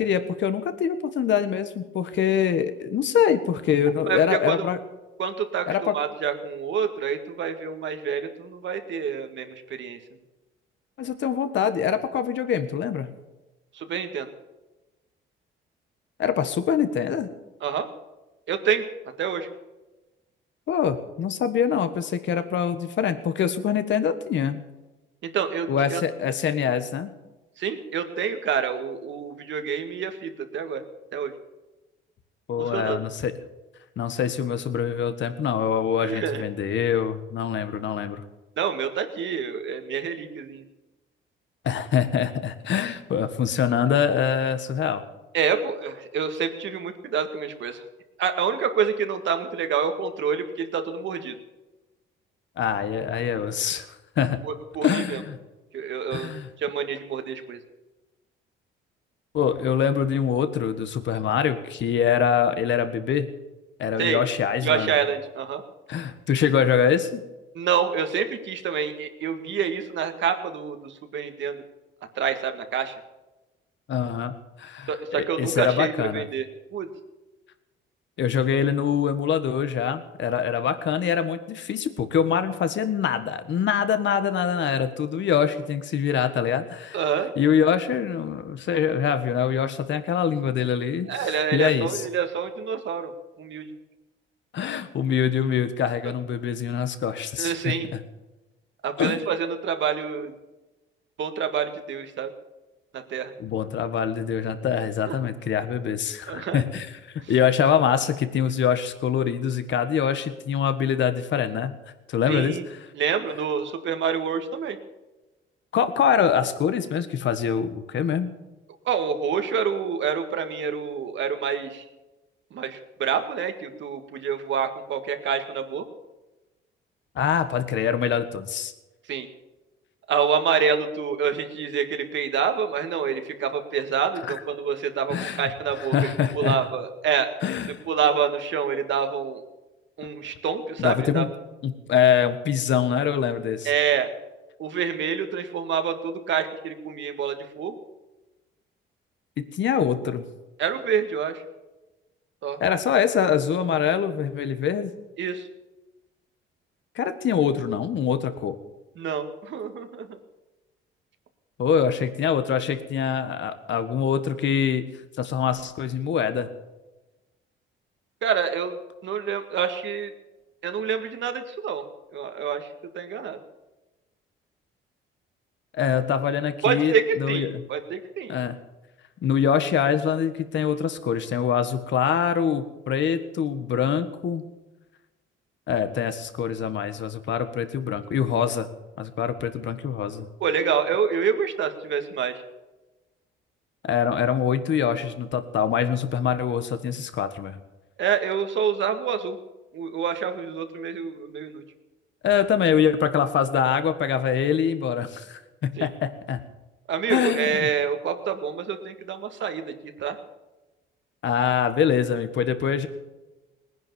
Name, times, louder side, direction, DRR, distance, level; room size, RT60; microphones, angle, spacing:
voice 1, 0.0-4.8 5.7-6.0 11.0-13.1 16.2-17.3 20.7-24.6 25.7-27.1 32.5-33.4 34.0-38.2 41.6-45.0 52.6-53.9 54.2-54.4 54.8-55.4 56.1-56.5 59.3-63.3 63.8-65.0 65.9-67.2 73.9-76.3 78.2-87.0 87.4-91.9 94.5-98.0 99.0-99.2 103.4-106.9 107.1-111.8 112.1-112.8 115.7-118.3 127.1-128.7 134.2-134.4 135.1-135.5 135.8-136.6 137.4-137.8 140.8-141.3 141.6-143.7 149.4-150.2 152.6-154.9 156.9-158.6 161.6-164.9 165.2-166.5 175.7-177.6 178.3-178.6 179.2-184.5 185.7-188.7 189.0-190.3 193.8-197.6 202.2-206.4 207.1-207.7 211.2-212.9, left 8 dB, 70° left, 11 dB, 1.6 m, -24 dB
voice 2, 4.1-4.7 5.2-10.0 13.7-14.3 17.6-17.9 18.5-18.8 19.2-19.5 25.2-26.0 27.6-30.8 31.1-31.3 32.6-33.0 36.0-36.5 38.6-40.6 45.3-47.8 48.2-51.4 54.4-55.2 55.7-56.3 56.6-57.6 64.0-64.2 64.6-65.6 67.5-71.6 72.2-73.0 74.9-76.5 76.7-76.9 86.9-87.3 91.1-93.1 93.4-93.7 97.4-97.9 98.8-100.3 101.2-102.3 102.9-103.3 105.1-105.2 106.3-106.6 107.2-107.3 112.3-112.7 112.9-114.8 118.9-121.8 122.5-125.9 129.1-129.3 130.1-137.3 137.9-139.4 140.0-141.2 143.7-144.1 144.6-147.8 150.6-151.4 152.4-152.6 155.2-155.5 159.0-160.2 168.2-168.8 169.0-170.1 170.6-171.8 172.1-172.7 172.9-173.4 176.6-178.4 190.4-192.4 198.0-199.4 199.7-201.6 205.8-205.9 206.9-209.7 210.0-210.2, right 7 dB, 70° right, 8 dB, 2.0 m, -27 dB
19.5 x 10.5 x 7.1 m, 1.1 s
cardioid pair, 90°, 20 cm